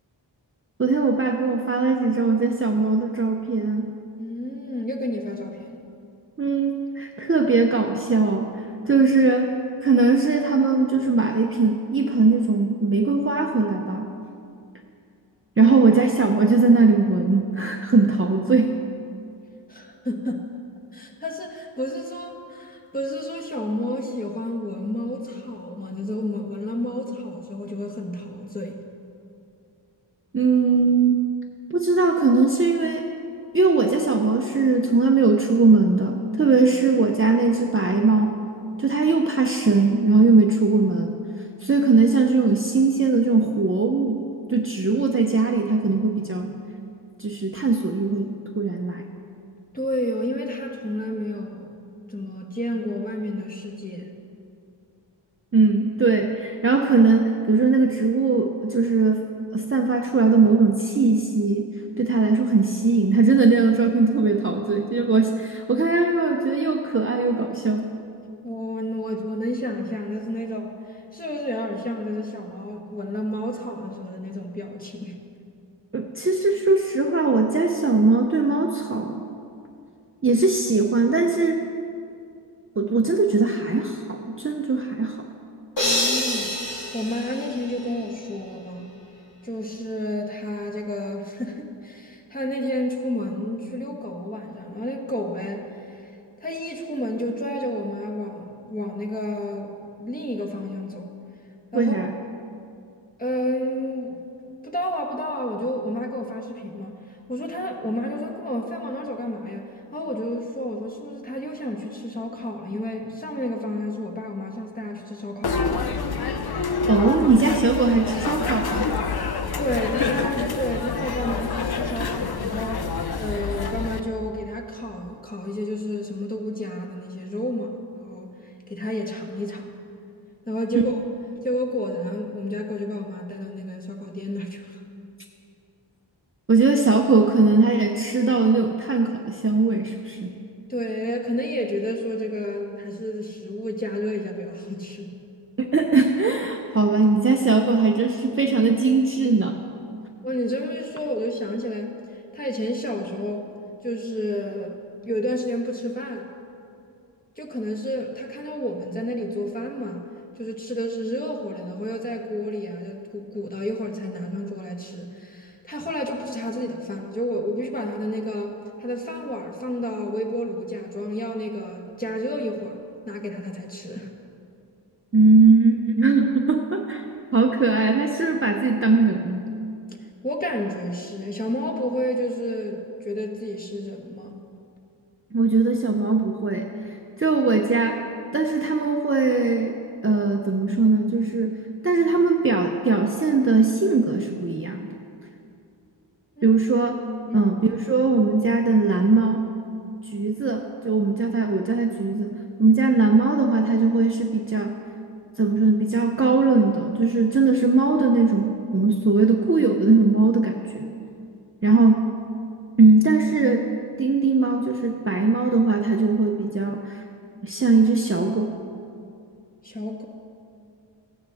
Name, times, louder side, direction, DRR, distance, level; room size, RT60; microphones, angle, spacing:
voice 1, 0.8-3.9 6.4-8.5 8.9-9.5 9.8-14.1 15.6-18.7 30.3-31.3 31.7-33.1 33.5-38.4 38.8-41.2 41.6-44.2 44.5-46.5 47.2-49.0 55.5-59.3 59.5-67.9 75.9-79.2 80.2-81.6 82.8-85.2 101.7-102.1 116.9-118.9 130.7-130.8 136.5-140.3 145.6-149.6 175.1-177.0 177.3-179.4 185.3-188.0 188.3-189.8 190.0-191.6 191.8-194.9 196.4-197.0 197.3-199.4 200.1-204.8 205.4-210.9 211.6-212.0 212.8-213.7 214.0-217.0 217.4-218.5, right 3 dB, 30° right, 3 dB, 0.6 m, -20 dB
voice 2, 4.2-5.8 15.6-15.8 19.7-20.4 20.9-28.8 49.7-51.7 52.1-54.1 68.4-75.1 85.8-88.9 89.4-96.1 96.4-101.1 101.7-102.1 103.2-104.2 104.5-116.0 119.6-128.3 128.7-129.7 130.5-130.9 131.4-134.8 140.7-145.1 150.2-151.9 152.3-153.5 153.8-154.8 155.0-156.3 157.4-160.0 160.4-172.8 173.1-174.1 180.2-184.4 196.4-196.6 197.3-197.5 211.6-211.8 219.6-220.0, equal, 20° left, 2 dB, 1.3 m, -30 dB
sound 1, 85.8-88.1, left 1 dB, 85° left, 3.1 m, -26 dB
sound 2, 115.4-124.0, left 5 dB, 55° left, 0.6 m, -27 dB
14.5 x 9.4 x 3.5 m, 2.5 s
wide cardioid pair, 50°, 45 cm